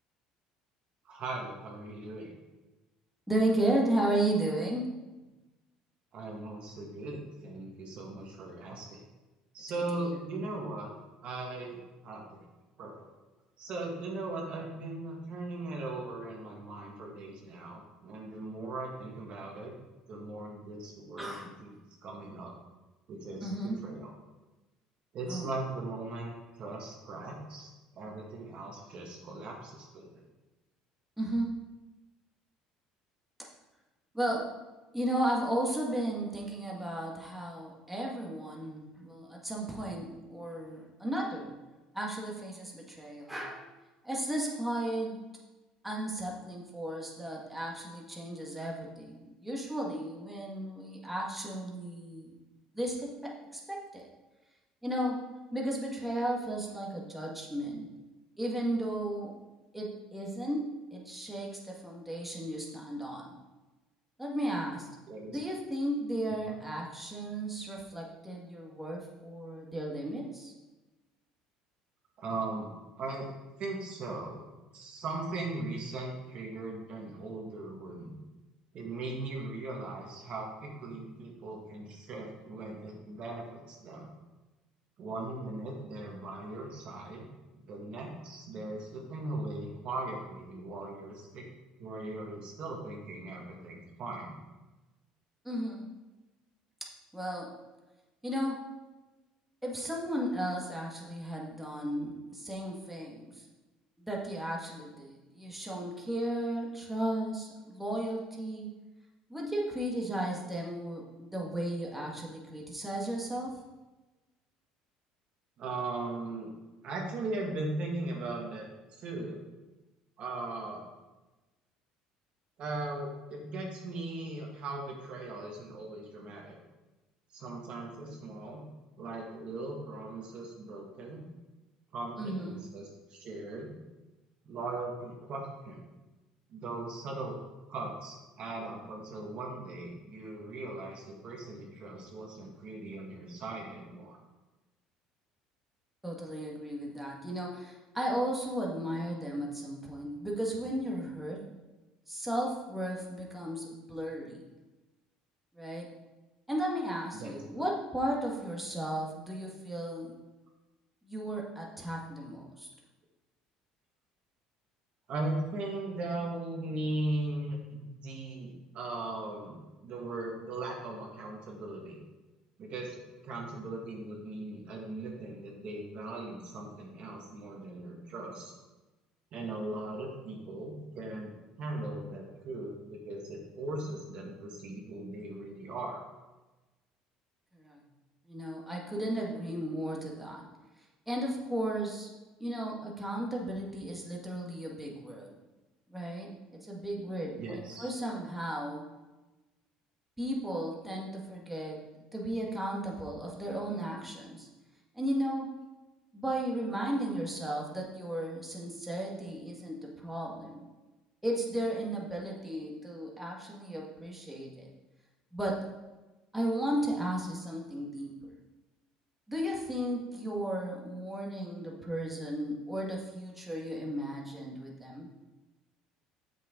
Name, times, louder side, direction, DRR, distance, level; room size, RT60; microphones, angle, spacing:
voice 1, 1.1-2.3 6.1-9.0 9.5-10.9 11.2-12.4 12.8-13.0 13.6-19.8 20.1-21.7 22.0-22.5 23.1-24.1 25.1-27.7 27.9-30.2 65.1-65.4 66.5-66.6 72.2-72.7 73.0-73.3 73.6-74.5 74.7-78.1 78.7-84.1 85.0-87.3 87.7-91.5 91.8-94.4 115.6-116.5 116.8-118.7 119.0-119.5 120.2-120.8 122.6-126.6 127.3-128.6 129.0-131.2 131.9-133.7 134.5-135.9 136.5-137.4 137.7-144.2 157.1-157.6 165.1-172.0 172.6-178.5 179.3-181.3 181.6-186.0 197.4-197.9, right 2 dB, 55° right, 0 dB, 1.8 m, -39 dB
voice 2, 3.3-4.9 21.2-21.5 23.4-23.8 25.3-25.5 31.2-31.6 34.1-34.5 34.9-41.5 41.9-43.6 44.0-45.2 45.8-52.4 52.7-54.1 54.8-55.2 55.5-57.9 58.4-59.3 59.7-63.4 64.2-64.9 65.2-70.5 95.5-95.9 97.1-97.5 98.2-98.6 99.6-103.5 104.0-108.8 109.3-113.6 132.2-132.6 146.0-151.4 152.1-154.4 155.5-155.9 156.5-160.1 161.1-162.7 187.5-187.8 188.3-190.5 191.1-192.1 192.4-195.4 195.9-198.9 200.2-201.8 202.1-204.5 204.9-205.6 206.1-210.7 211.2-214.7 215.3-215.6 216.3-218.3 219.3-225.1, right 1 dB, 5° right, -2 dB, 1.8 m, -34 dB
7.6 x 6.4 x 3.8 m, 1.1 s
supercardioid pair, 90°, 2 cm